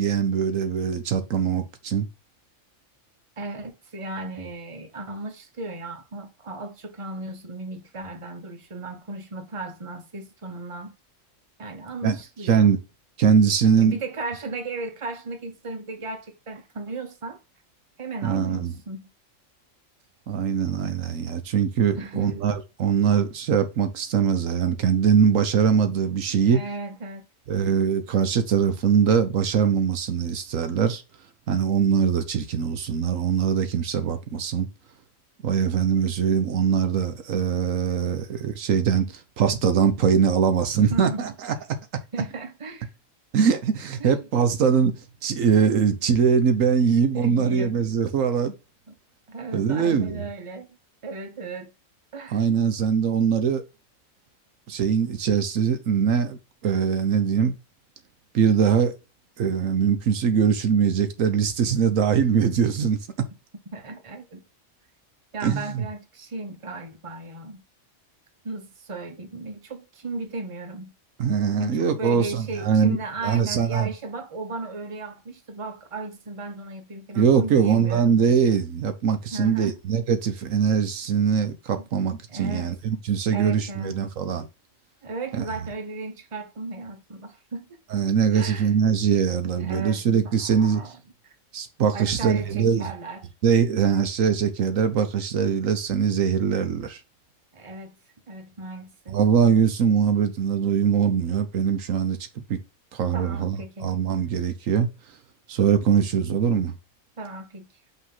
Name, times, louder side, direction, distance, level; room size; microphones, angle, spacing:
voice 1, 0.0-2.1 12.0-12.2 12.5-12.8 13.2-13.9 18.2-18.7 20.3-26.6 27.5-31.0 31.5-34.7 35.4-41.3 43.3-44.9 45.2-48.5 49.5-50.2 52.3-53.6 54.7-57.5 58.3-58.9 59.4-63.3 65.4-65.8 71.2-73.0 73.2-73.9 77.1-84.5 85.3-85.4 87.9-90.8 91.5-92.9 93.4-97.0 99.1-102.2 102.5-102.6 102.9-104.9 105.5-106.7, right 7 dB, 85° right, 1.3 m, -22 dB
voice 2, 3.4-10.9 11.6-12.7 13.7-17.4 18.0-19.1 22.0-22.5 26.4-27.3 40.8-41.3 42.1-42.9 44.0-44.3 47.1-47.8 48.9-49.0 49.3-50.8 51.0-51.7 52.1-52.4 63.7-64.4 65.3-67.6 68.4-70.9 71.6-78.2 79.3-79.8 82.3-83.0 83.3-84.0 85.0-87.8 88.3-88.7 89.4-91.0 91.2-91.4 91.9-93.3 97.5-98.0 98.3-99.2 103.1-104.0 107.2-107.7, right 2 dB, 25° right, 1.0 m, -35 dB
5.6 x 3.1 x 5.4 m
omnidirectional pair, 1.3 m